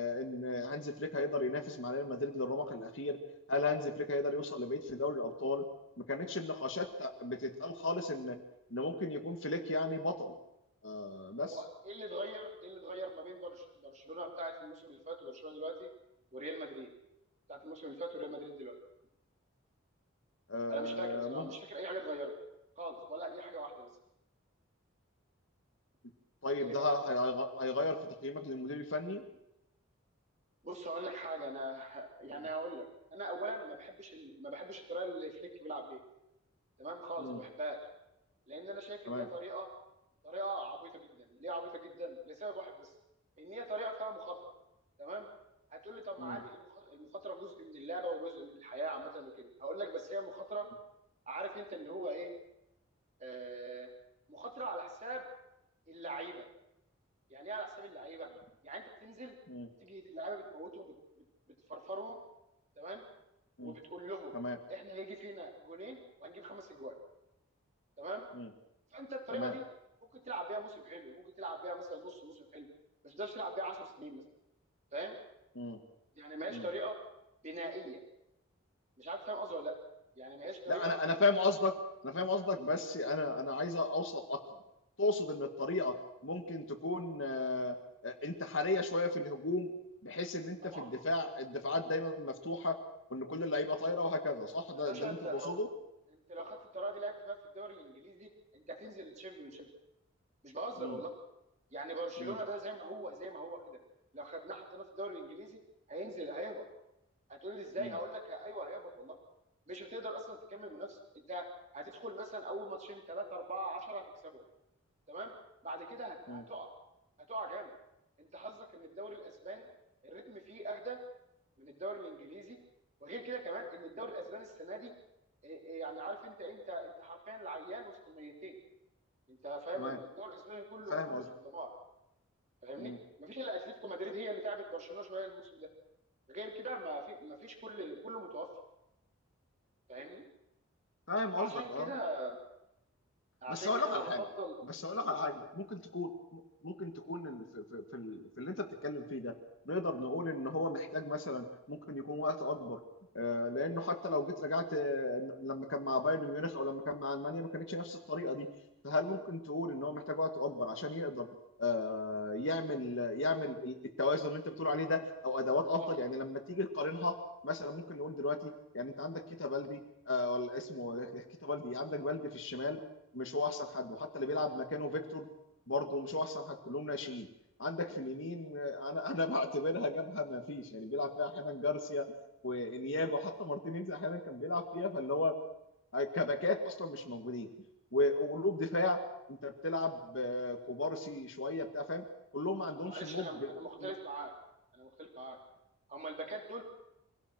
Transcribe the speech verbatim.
ان هانز فليك هيقدر ينافس مع ريال مدريد للرمق الاخير، هل هانز فليك هيقدر يوصل لبعيد في دوري الابطال. ما كانتش النقاشات بتتقال خالص ان ان ممكن يكون فليك يعني بطل. آه بس ايه اللي اتغير ايه اللي اتغير ما بين برشلونه بتاعت الموسم اللي فات وبرشلونه دلوقتي وريال مدريد بتاعت الموسم اللي فات وريال مدريد دلوقتي؟ آه انا مش فاكر انا مش فاكر اي حاجه اتغيرت خالص ولا اي حاجه واحده بس. طيب ده هيغير في تقييمك للمدير الفني؟ بص هقول لك حاجه، انا يعني هقول لك انا اولا ما بحبش ما بحبش الطريقه اللي فليك بيلعب بيها تمام خالص، ما بحبهاش لان انا شايف ان هي طريقه طريقه عبيطه جدا. ليه عبيطه جدا؟ لسبب واحد بس، ان هي طريقه فيها مخاطره تمام. هتقول لي طب ما عادي المخاطره جزء من اللعبه وجزء من الحياه عامه وكده، هقول لك بس هي مخاطره، عارف انت اللي هو ايه؟ آه مخاطره على حساب اللعيبه. يعني ايه على حساب اللعيبه؟ يعني انت بتنزل تيجي اللعيبه بتموتهم بتفرفرهم تمام، وبتقول لهم تمام احنا هيجي فينا جولين وهنجيب خمس اجوال تمام. مم. فانت الطريقه دي ممكن تلعب بيها موسم حلو، ممكن تلعب بيها مثلا نص موسم حلو، بس ده تلعب بيها عشر سنين مثلا فاهم؟ يعني ما هيش طريقه بنائيه. مش عارف فاهم قصدي ولا لا؟ يعني ما هيش لا انا انا فاهم قصدك انا فاهم قصدك بس انا انا عايز اوصل اكتر. تقصد ان الطريقه ممكن تكون انتحاريه شويه في الهجوم، بحيث ان انت في الدفاع الدفاعات دايما مفتوحه وان كل اللعيبه طايره وهكذا، صح؟ ده اللي انت تقصده؟ انت لو خدت الطريقه دي لعبت في الدوري الانجليزي انت هتنزل تشامبيونشيب، مش بهزر والله. يعني برشلونه ده زي ما هو زي ما هو كده لو خدناه حطيناه في الدوري الانجليزي هينزل هيهبط. هتقول لي ازاي؟ هقول لك ايوه هيهبط والله، مش هتقدر اصلا تكمل منافسه. انت هتدخل مثلا اول ماتشين ثلاثه اربعه عشرة هتكسبهم تمام، بعد كده هتقع هتقع جامد. انت حظك ان الدوري الاسباني الريتم فيه اهدى من الدوري الانجليزي، وغير كده كمان ان الدوري الاسباني السنه دي يعني عارف انت انت انت حرفيا العيان وسط الميتين. انت فاهم؟ الدوري الاسباني كله فاهم فاهمني؟ مفيش الا اتلتيكو مدريد هي اللي تعبت برشلونه شويه الموسم ده، غير كده ما في ما فيش كل كله متوفر فاهمني؟ فاهم قصدك اه. بس هقول لك على حاجه بس هقول لك على حاجه ممكن تكون ممكن تكون في في في, في اللي انت بتتكلم فيه ده نقدر نقول ان هو محتاج مثلا ممكن يكون وقت اكبر، آه لانه حتى لو جيت رجعت لما كان مع بايرن ميونخ او لما كان مع المانيا ما كانتش نفس الطريقه دي. فهل ممكن تقول ان هو محتاج وقت اكبر عشان يقدر آه يعمل يعمل التوازن اللي انت بتقول عليه ده او ادوات افضل؟ يعني لما تيجي تقارنها مثلا ممكن نقول دلوقتي يعني انت عندك كيتا بالدي آه ولا اسمه كيتا بالدي، عندك بالدي في الشمال مش هو احسن حد، وحتى اللي بيلعب مكانه فيكتور برضه مش هو احسن حد، كلهم ناشئين. عندك في اليمين انا انا بعتبرها جبهه ما فيش، يعني بيلعب فيها احيانا جارسيا وانياجو وحتى مارتينيز احيانا كان بيلعب فيها، فاللي هو كباكات اصلا مش موجودين. وقلوب دفاع انت بتلعب كوبارسي شويه بتاع فاهم، كلهم ما عندهمش. انا مختلف معاك انا مختلف معاك هم الباكات دول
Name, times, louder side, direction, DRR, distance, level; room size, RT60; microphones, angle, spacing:
voice 1, 0.0-3.2 3.5-5.7 6.0-8.4 8.7-10.4 10.8-11.6 20.5-21.5 26.4-29.2 37.2-37.4 39.1-39.3 46.2-46.4 59.5-59.7 63.6-63.7 64.3-64.6 68.3-68.5 69.3-69.6 75.6-75.8 76.5-76.7 80.7-81.8 82.0-84.4 85.0-87.8 88.0-89.7 90.0-92.8 93.1-95.7 100.8-101.0 102.2-102.4 107.8-108.0 116.3-116.4 129.8-130.0 130.9-131.3 132.8-133.0 141.1-141.9 143.5-144.2 144.6-149.3 149.7-152.8 153.1-158.5 158.8-161.3 161.6-167.2 167.4-169.8 170.1-172.8 173.1-175.3 175.7-177.3 177.6-182.2 182.4-185.4 185.9-187.5 187.9-189.0 189.3-192.0 192.3-193.9, left 2 dB, 60° left, 6 dB, 2.3 m, -35 dB
voice 2, 11.4-15.9 16.3-16.9 17.5-18.7 20.7-22.3 22.8-23.9 26.6-26.9 30.6-32.8 33.1-36.0 36.8-37.8 38.5-39.7 40.2-42.9 43.4-44.5 45.0-45.3 45.7-50.6 51.3-52.3 53.2-53.9 54.3-55.2 55.9-56.5 57.3-58.3 58.6-59.3 59.8-60.9 61.7-62.2 62.8-63.0 63.6-64.3 64.7-67.0 68.0-68.3 68.9-69.6 70.1-72.7 73.0-74.2 74.9-75.1 76.2-77.0 77.4-78.0 79.0-79.8 80.2-81.0 90.7-90.9 94.7-95.6 96.3-99.7 100.4-101.1 101.7-103.8 104.1-105.6 105.9-106.6 107.3-109.2 109.7-111.4 111.7-114.4 115.1-115.3 115.6-116.7 117.3-117.7 118.2-119.7 120.0-121.0 121.6-122.6 123.0-124.9 125.4-128.5 129.3-131.7 132.6-132.9 133.2-135.7 136.3-138.5 139.9-140.2 141.4-142.4 143.4-144.6 145.0-145.2 165.7-166.0 192.6-194.3 194.7-195.4 195.9-196.6, right 1 dB, 35° right, 2 dB, 3.6 m, -42 dB
25.0 x 17.0 x 6.3 m, 0.85 s
head